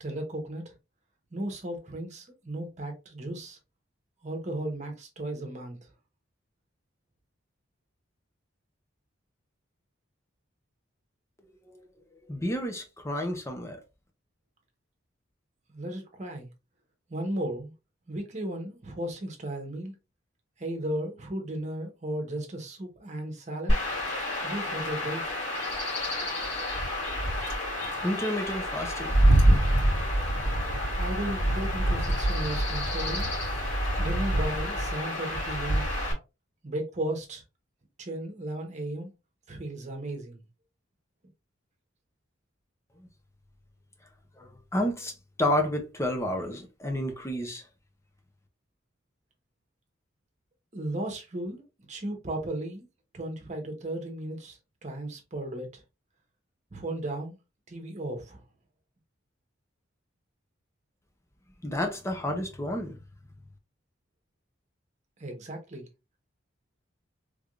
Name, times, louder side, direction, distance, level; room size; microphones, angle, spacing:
voice 1, 0.0-0.7 1.3-3.6 4.2-5.9 15.7-16.5 17.1-17.7 18.1-19.9 20.6-23.8 24.4-25.5 31.0-33.3 34.0-35.9 36.6-37.4 38.0-39.1 39.5-40.4 50.7-52.9 53.1-55.8 56.7-57.4 57.7-58.4 65.2-65.8, right 1 dB, 35° right, 1.0 m, -35 dB
voice 2, 12.3-13.8 27.8-29.2 44.4-45.1 45.4-47.6 61.6-63.0, left 1 dB, 15° left, 0.7 m, -30 dB
Chirp tweet / Wind / Stream, 23.7-36.1, equal, 60° left, 2.3 m, -27 dB
3.4 x 3.4 x 2.4 m
head